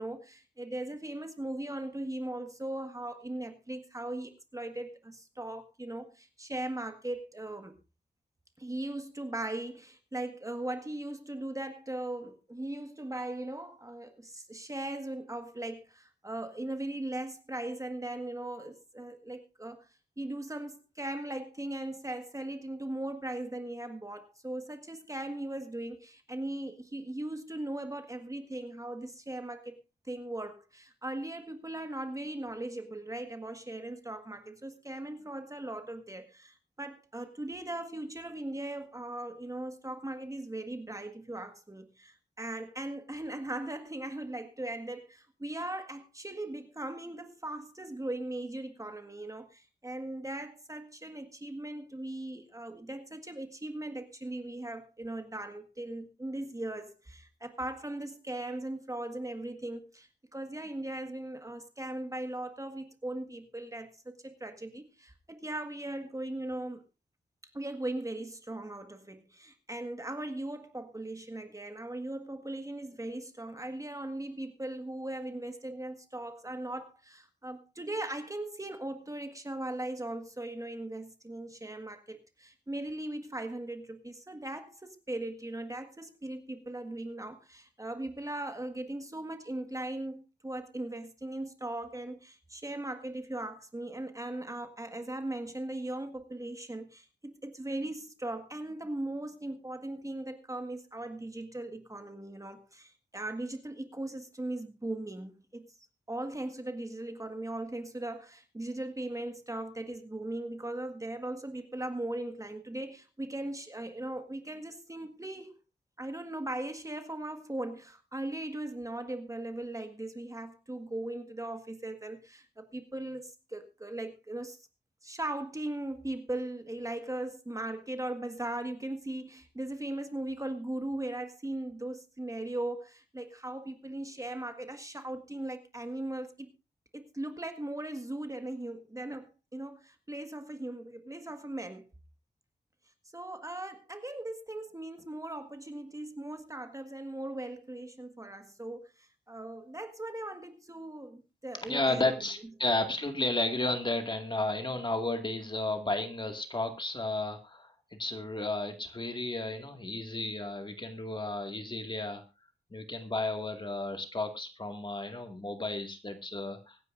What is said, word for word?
know, eh, there's a famous movie onto him also, how in Netflix, how he exploited a stock, you know, share market. Um, he used to buy, like uh, what he used to do, that uh, he used to buy, you know, uh, s- shares in- of like uh, in a very less price, and then you know s- uh, like uh, he do some scam like thing and sell, sell it into more price than he have bought. So such a scam he was doing, and he, he used to know about everything how this share market thing works. Earlier people are not very knowledgeable, right, about share and stock market, so scam and frauds are a lot of there. But uh, today, the future of India, uh, you know, stock market is very bright, if you ask me. And, and and another thing I would like to add, that we are actually becoming the fastest growing major economy, you know, and that's such an achievement. We uh, that's such an achievement actually we have, you know, done till in these years. Apart from the scams and frauds and everything, because yeah, India has been uh, scammed by a lot of its own people. That's such a tragedy, but yeah, we are going, you know, we are going very strong out of it. And our youth population, again, our youth population is very strong. Earlier only people who have invested in stocks are not, uh, today I can see an auto rickshaw wala is also, you know, investing in share market merely with five hundred rupees. So that's a spirit, you know, that's a spirit people are doing now. Uh, people are uh, getting so much inclined towards investing in stock and share market, if you ask me. And and uh, as I've mentioned, the young population, it's, it's very strong. And the most important thing that come is our digital economy, you know, our digital ecosystem is booming. It's all thanks to the digital economy, all thanks to the digital payment stuff that is booming. Because of that also people are more inclined today. We can sh- uh, you know, we can just simply, I don't know, buy a share from our phone. Earlier it was not available like this. We have to go into the offices, and uh, people s- c- c- like, you know, shouting people, like a s- market or bazaar. You can see there's a famous movie called Guru where I've seen those scenario, like how people in share market are shouting like animals. It it's look like more a zoo than a hum- than a, you know, place of a human, place of a man. So uh, again, these things means more opportunities, more startups, and more wealth creation for us. So uh, that's what I wanted to, uh, you know, Yeah, end that's with. yeah, absolutely. I'll agree on that. And uh, you know, nowadays uh, buying uh, stocks, uh, it's uh, it's very uh, you know easy. Uh, we can do uh, easily. Uh, we can buy our uh, stocks from uh, you know mobiles. That's uh,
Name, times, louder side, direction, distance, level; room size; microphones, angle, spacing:
voice 1, 0.0-7.8 8.6-19.9 20.2-29.8 30.0-66.8 67.5-105.7 106.1-115.5 116.0-124.6 125.0-136.5 136.9-141.8 143.1-152.1, right 1 dB, 20° right, 1.7 m, -39 dB
voice 2, 151.7-162.2 162.7-166.8, left 2 dB, 25° left, 2.1 m, -33 dB
25.0 x 9.7 x 2.6 m
cardioid pair, 75°, 17 cm